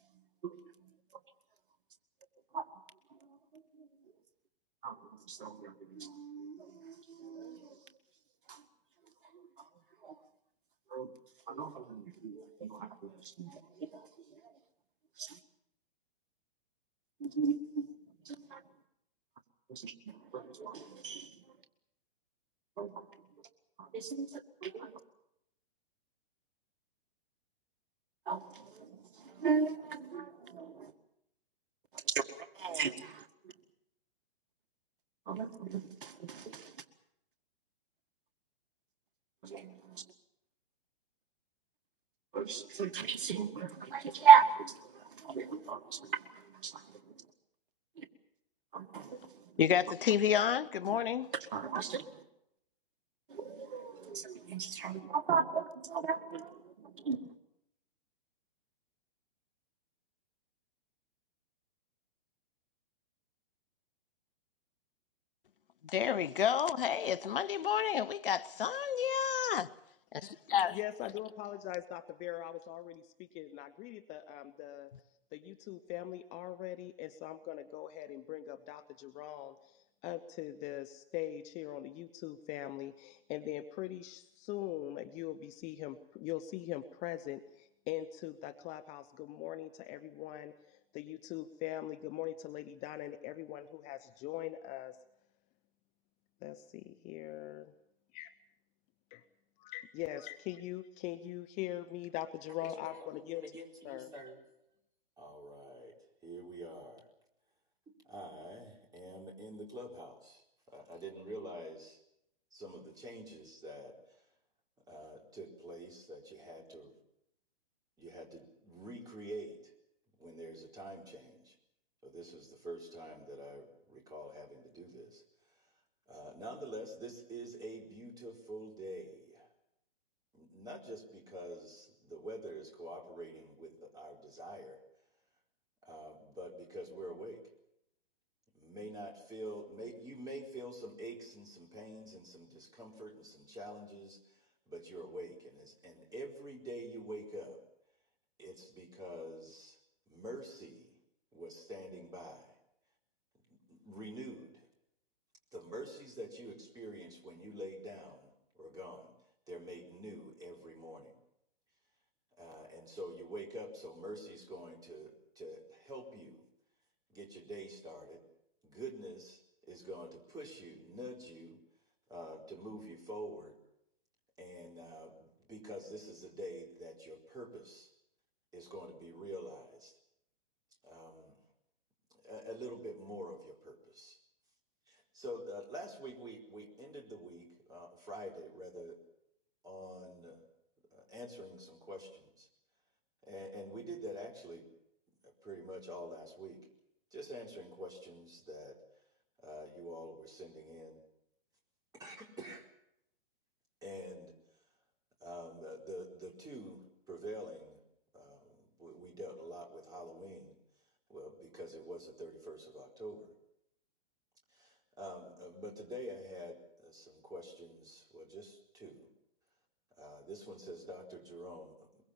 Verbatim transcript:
You got the T V on? Good morning. There we go. Hey, it's Monday morning and we got Sonia. And she got- Yes, I do apologize, Doctor Vera. I was already speaking and I greeted the um the the YouTube family already, and so I'm gonna go ahead and bring up Doctor Jerome up to the stage here on the YouTube family, and then pretty soon you'll be see him you'll see him present into the clubhouse. Good morning to everyone, the YouTube family. Good morning to Lady Donna and everyone who has joined us. Let's see here. Yes, can you can you hear me, Doctor Jerome? I'm going to yield to you, sir. All right, here we are. I am in the clubhouse. I, I didn't realize some of the changes that uh, took place that you had to you had to recreate when there's a time change. So this is the first time that I recall having to do this. Uh, nonetheless, this is a beautiful day. Not just because the weather is cooperating with our desire, uh, but because we're awake. May not feel, may, you may feel some aches and some pains and some discomfort and some challenges, but you're awake. And, it's, and every day you wake up, it's because mercy was standing by, renewed. The mercies that you experienced when you laid down were gone. They're made new every morning. Uh, and so you wake up, so mercy is going to, to help you get your day started. Goodness is going to push you, nudge you, uh, to move you forward. And uh, because this is a day that your purpose is going to be realized. Um, a, a little bit more of your purpose. So the, last week, we, we ended the week, uh, Friday rather, on uh, answering some questions. And, and we did that actually pretty much all last week. Just answering questions that uh, you all were sending in. And um, the, the two prevailing, um, we, we dealt a lot with Halloween, well, because it was the thirty-first of October. Um, but today I had some questions, well, just two. Uh, this one says, Doctor Jerome,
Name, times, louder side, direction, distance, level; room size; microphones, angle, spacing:
voice 1, 4.8-7.7 8.5-8.6 9.3-9.4 10.0-10.2 10.9-11.1 11.5-14.1 14.4-14.5 15.2-15.4 17.2-18.0 18.3-18.6 19.7-21.3 22.8-23.1 23.8-25.0 28.3-30.9 32.1-32.2 32.6-33.3 35.3-36.8 39.4-40.0 42.3-47.0 48.0-48.1 48.7-49.4 50.9-51.0 51.5-52.2 53.3-57.3, right 6 dB, 60° right, 1.9 m, -34 dB
voice 2, 49.6-51.3 65.8-69.7 70.1-70.8, left 8 dB, 60° left, 0.9 m, -30 dB
voice 3, 70.7-74.9 75.3-95.0 96.4-97.7 98.1-98.3 99.1-99.2 99.6-103.5 103.8-104.1, left 14 dB, 25° left, 0.8 m, -42 dB
voice 4, 102.5-104.4 105.2-105.9 106.2-107.1 107.9-112.0 112.5-114.2 114.9-117.0 118.0-119.7 120.1-121.6 122.0-125.2 125.6-125.7 126.1-129.5 130.3-134.8 135.8-137.4 138.5-147.6 148.4-149.8 150.1-151.0 151.3-152.6 153.5-154.7 155.5-159.1 159.5-161.1 162.4-166.4 167.1-168.2 168.6-171.6 172.1-173.6 174.4-177.9 178.5-180.0 180.8-181.4 182.1-184.2 184.9-189.0 189.6-190.4 190.9-192.5 193.2-194.7 195.2-196.7 197.1-198.8 199.4-201.0 201.9-202.7 203.8-204.3 205.2-207.8 208.1-210.6 211.1-213.3 214.5-219.1 220.0-221.9, right 1 dB, 10° right, 4.5 m, -47 dB
23.5 x 22.5 x 7.2 m
figure-of-eight pair, 120°, 30 cm